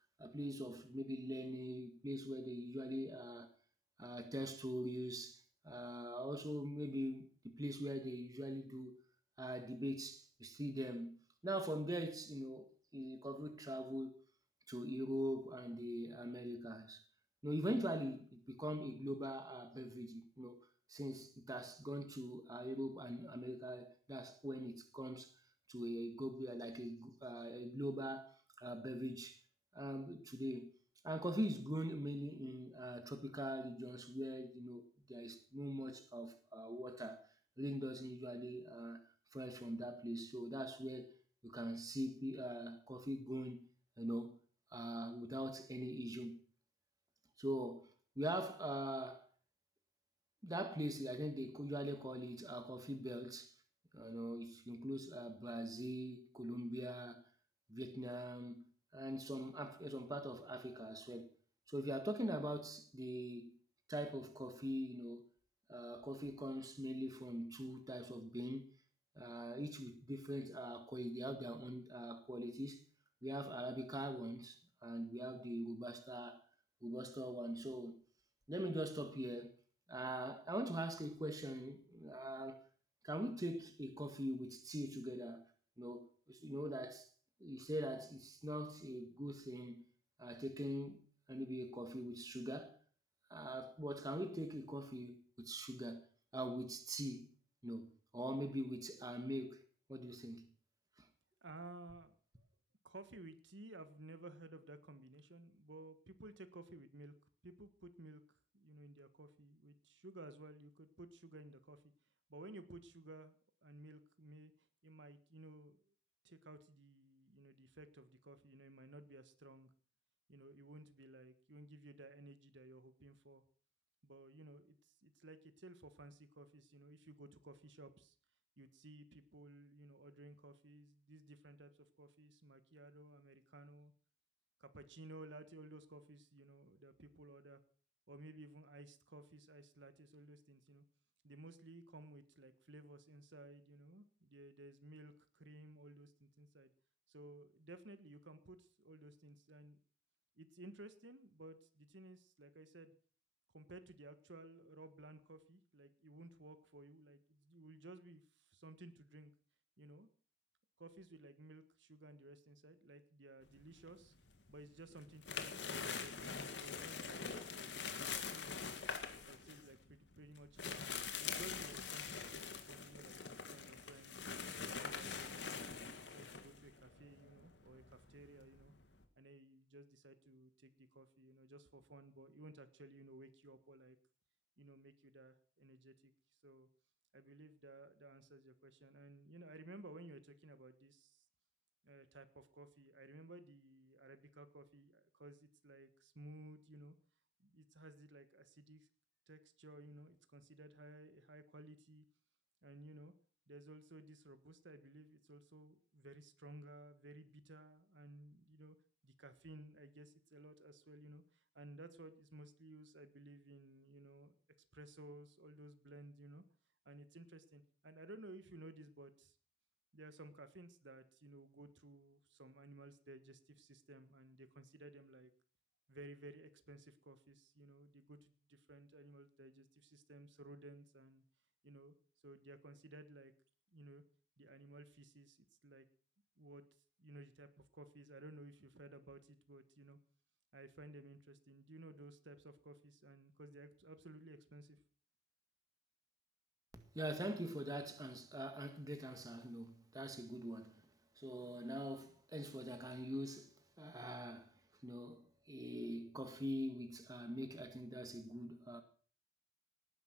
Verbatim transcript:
a place of maybe learning, place where they usually uh, uh, tell stories, uh, also maybe the place where they usually do uh, debates. You see them now from there. It's you know he could travel to Europe and the Americas. You know, eventually it become a global uh, beverage. You know, since it has gone to uh, Europe and America, that's when it comes to a global like a, uh, a global uh, beverage um, today. And coffee is grown mainly in uh, tropical regions where you know there is no much of uh, water. Rain doesn't usually uh, fall from that place, so that's where you can see pe- uh, coffee growing, you know, uh, without any issue. So we have uh, that place. I think they usually call it uh, coffee belt. You know, it includes uh, Brazil, Colombia, Vietnam, and some Af- some part of Africa as well. So if you are talking about the type of coffee, you know, uh, coffee comes mainly from two types of bean, uh, each with different uh, quality. They have their own uh, qualities. We have Arabica ones, and we have the Robusta Robusta one. So let me just stop here. Uh, I want to ask a question. Uh, can we take a coffee with tea together? You know, you know that you say that it's not a good thing uh, taking uh, maybe a coffee with sugar. Uh, but can we take a coffee with sugar, uh, with tea, you know, or maybe with uh, milk? What do you think? Uh, Coffee with tea, I've never heard of that combination, but people take coffee with milk. People put milk, you know, in their coffee with sugar as well. You could put sugar in the coffee, but when you put sugar and milk, may it might, you know, take out the, you know, the effect of the coffee. You know, it might not be as strong. You know, it won't be like it won't give you the energy that you're hoping for. But you know, it's it's like a tale for fancy coffees. You know, if you go to coffee shops, you'd see people, you know, ordering coffees, these different types of coffees, macchiato, americano, cappuccino, latte, all those coffees, you know, that people order, or maybe even iced coffees, iced lattes, all those things, you know. They mostly come with like flavors inside, you know. There, there's milk, cream, all those things inside. So definitely you can put all those things, and it's interesting. But the thing is, like I said, compared to the actual raw bland coffee, like it won't work for you. Like it will just be f- something to drink, you know. Coffees with like milk, sugar, and the rest inside, like they are delicious, but it's just something to drink. That's it, like pretty, pretty much it. It's just like something when you like with some friends, like you go to a cafe, you know, or a cafeteria, you know, and then you just decide to take the coffee, you know, just for fun, but it won't actually, you know, wake you up or like, you know, make you that energetic. So I believe that that answers your question. And you know, I remember when you were talking about this uh, type of coffee, I remember the Arabica coffee because it's like smooth, you know, it has it like acidic texture, you know, it's considered high high quality, and you know, there's also this robusta. I believe it's also very stronger, very bitter, and you know, the caffeine. I guess it's a lot as well, you know, and that's what is mostly used, I believe, in you know espressos, all those blends, you know, and it's interesting. And I don't know if you know this, but there are some caffeines that you know go through some animals' digestive system, and they consider them like very very expensive coffees. You know, they go to different animals' digestive systems, rodents, and you know, so they are considered like you know the animal feces. It's like what you know the type of coffees. I don't know if you've heard about it, but you know, I find them interesting. Do you know those types of coffees? And because they're abs- absolutely expensive. Yeah, thank you for that ans- uh, an- great answer. No, that's a good one. So now, henceforth, I can use, uh, you know, a coffee with uh, milk. I think that's a good uh,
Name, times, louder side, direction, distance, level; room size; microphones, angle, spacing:
voice 1, 0.2-3.5 4.0-7.2 7.5-9.0 9.4-11.2 11.4-14.1 14.7-17.0 17.4-20.6 20.9-25.3 25.7-29.4 29.7-30.7 31.0-37.3 37.6-41.1 41.4-43.7 44.0-44.4 44.7-46.4 47.4-49.3 50.4-53.5 53.9-57.3 57.7-61.3 61.7-63.6 63.9-65.3 65.7-68.7 69.2-72.8 73.2-76.4 76.8-78.0 78.5-79.6 79.9-82.6 83.0-85.5 85.8-87.1 87.4-89.8 90.2-92.8 93.3-96.1 96.3-97.3 97.6-99.6 99.9-100.5 101.0-101.1 246.7-250.9 251.2-254.5 254.8-258.8, equal, 20° right, 1.9 m, -43 dB
voice 2, 101.4-102.5 102.8-107.1 107.4-108.2 108.5-111.8 112.3-113.3 113.6-115.9 116.2-119.7 120.3-123.4 124.0-128.1 128.6-131.7 132.0-133.9 134.6-137.6 138.1-140.8 141.2-146.7 147.1-149.8 150.4-152.9 153.5-159.3 159.8-160.1 160.8-164.1 164.5-168.5 169.2-174.2 174.6-178.7 179.2-184.0 184.6-186.1 186.4-186.7 187.1-191.2 191.8-196.9 197.4-198.9 199.3-202.0 202.6-203.1 203.5-208.8 209.0-214.3 214.7-216.4 216.8-219.3 219.9-225.3 225.9-231.2 231.6-231.9 232.2-233.3 233.7-234.0 234.4-235.8 236.4-236.6 237.0-240.0 240.5-244.8, right 2 dB, 80° right, 1.5 m, -57 dB
sound 1, 163.5-164.5 164.9-179.0, left 6 dB, 70° left, 2.0 m, -45 dB
18.5 x 10.5 x 6.1 m
head